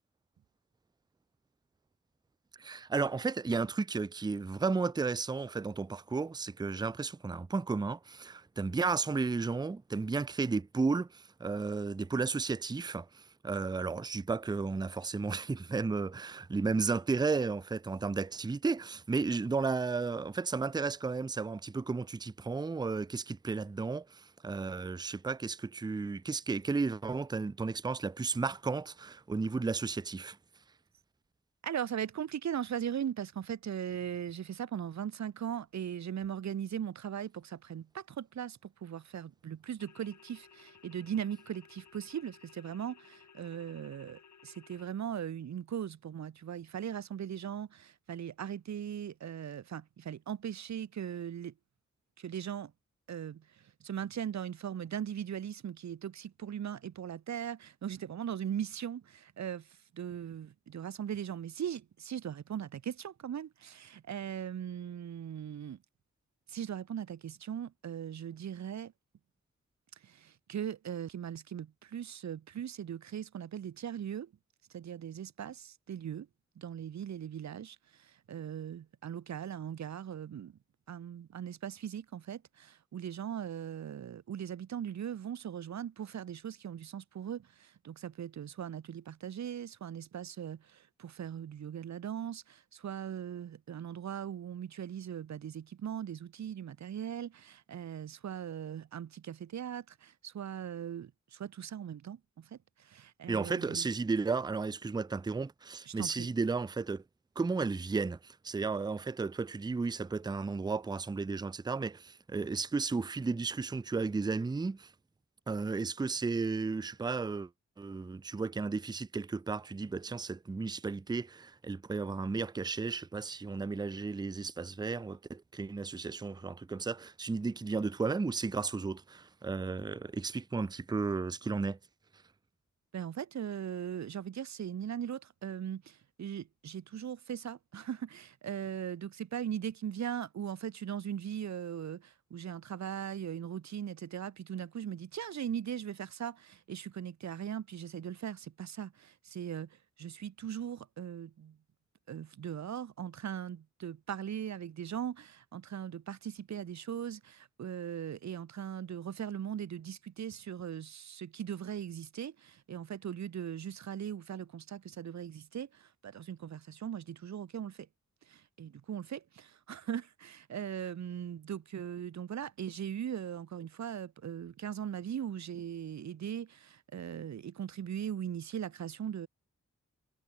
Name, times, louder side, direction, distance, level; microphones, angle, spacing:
voice 1, 2.6-30.4 103.3-107.0 107.4-114.9 115.5-117.5 117.8-131.8, right 4 dB, 15° right, 0.4 m, -33 dB
voice 2, 31.6-51.5 52.2-52.7 53.1-65.8 66.5-68.9 70.0-74.3 74.7-76.3 76.6-80.6 80.9-103.9 105.9-106.3 132.9-151.6 152.1-167.9 168.3-179.3, right 9 dB, 65° right, 0.6 m, -39 dB
sound 1, 39.8-44.9, left 7 dB, 70° left, 1.9 m, -58 dB
wide cardioid pair, 155°, 30 cm